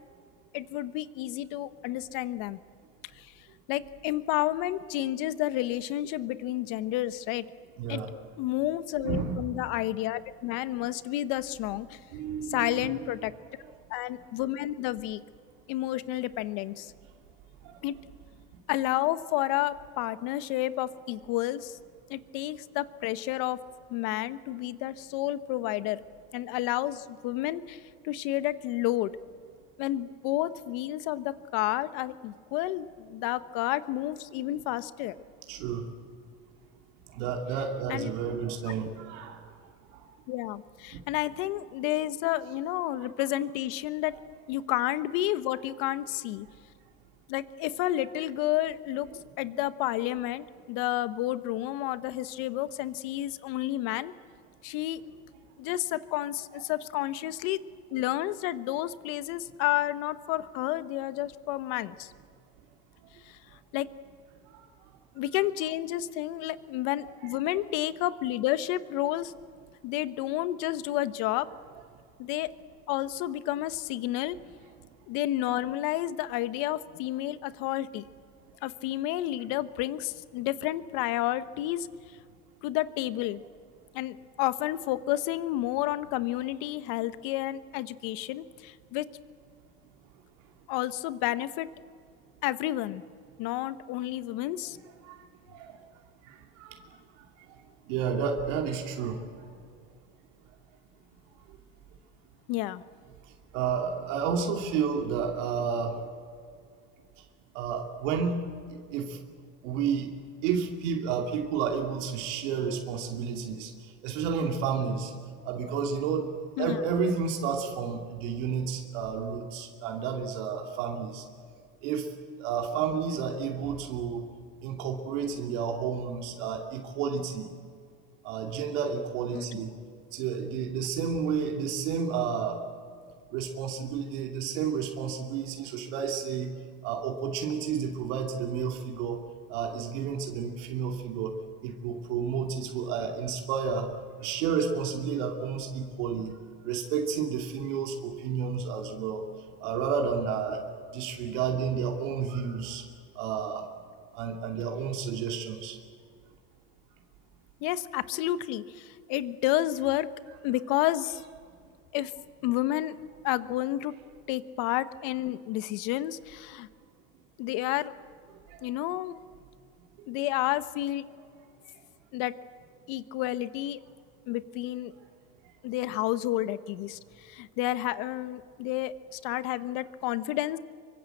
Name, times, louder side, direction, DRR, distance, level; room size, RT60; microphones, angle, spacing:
voice 1, 0.5-2.6 3.2-3.3 3.7-7.4 7.9-8.0 8.4-12.0 12.5-13.3 13.9-15.2 15.7-16.9 17.8-18.0 18.7-21.8 22.1-23.6 23.9-26.0 26.3-29.1 29.8-35.1 37.9-38.1 40.3-44.1 44.5-46.5 47.3-49.1 49.4-54.1 54.6-55.0 55.6-57.6 57.9-62.1 63.3-63.4 63.7-63.9 65.1-69.3 69.8-71.5 72.2-72.5 72.9-74.4 75.1-78.1 78.6-81.9 82.6-83.4 83.9-89.1 90.7-91.7 92.4-93.0 93.4-94.8 102.5-102.8 116.6-116.8 129.3-129.4 157.6-160.1 160.4-161.2 161.9-162.1 162.4-163.0 163.2-163.9 164.3-166.7 167.4-167.9 168.6-169.2 170.1-171.1 172.1-172.3 172.9-173.8 174.3-174.9 175.6-180.6, left 15 dB, 60° left, 14 dB, 1.1 m, -30 dB
voice 2, 7.8-8.1 9.0-9.4 12.1-12.9 17.6-17.8 35.5-35.8 37.1-39.5 39.9-40.1 40.9-41.0 49.1-49.2 64.5-64.6 67.2-67.4 95.0-95.2 95.5-95.8 96.3-96.8 97.2-97.3 97.9-99.5 103.5-105.9 107.5-108.4 108.7-109.2 109.6-110.2 110.4-115.1 115.4-116.3 116.6-121.2 121.8-122.1 122.4-124.2 124.6-127.5 128.2-129.7 130.1-132.6 133.3-136.5 136.8-139.2 139.5-141.3 141.6-143.9 144.2-146.3 146.6-149.2 149.6-150.6 150.9-152.8 153.1-153.6 154.1-155.8 168.5-168.7, right 6 dB, 75° right, 2 dB, 2.9 m, -31 dB
25.5 x 24.0 x 7.9 m, 2.2 s
supercardioid pair, 135°, 37 cm